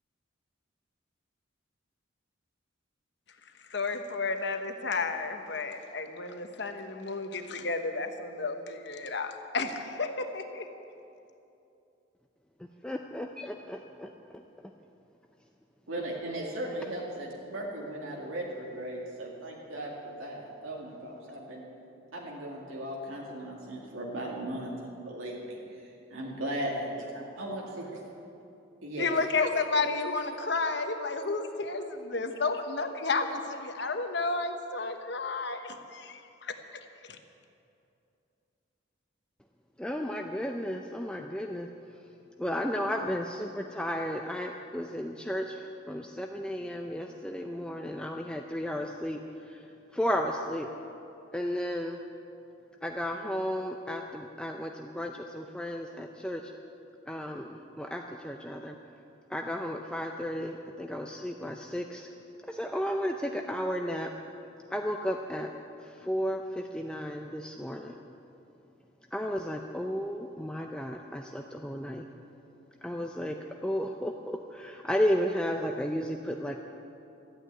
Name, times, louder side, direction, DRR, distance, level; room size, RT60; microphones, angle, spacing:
voice 1, 3.7-10.7 29.0-36.5 37.1-37.2, left 3 dB, 55° left, 7 dB, 1.1 m, -32 dB
voice 2, 12.8-14.4 39.8-41.7 42.4-50.7 51.3-52.0 52.8-56.5 57.1-58.7 59.3-62.1 62.4-64.1 64.7-65.5 65.8-67.9 69.1-72.1 72.8-76.6, equal, 5° left, 2 dB, 0.5 m, -33 dB
voice 3, 15.9-21.7 22.1-25.8 26.1-27.9 28.8-29.1, right 1 dB, 85° right, -2 dB, 2.2 m, -37 dB
13.5 x 9.4 x 9.0 m, 2.7 s
head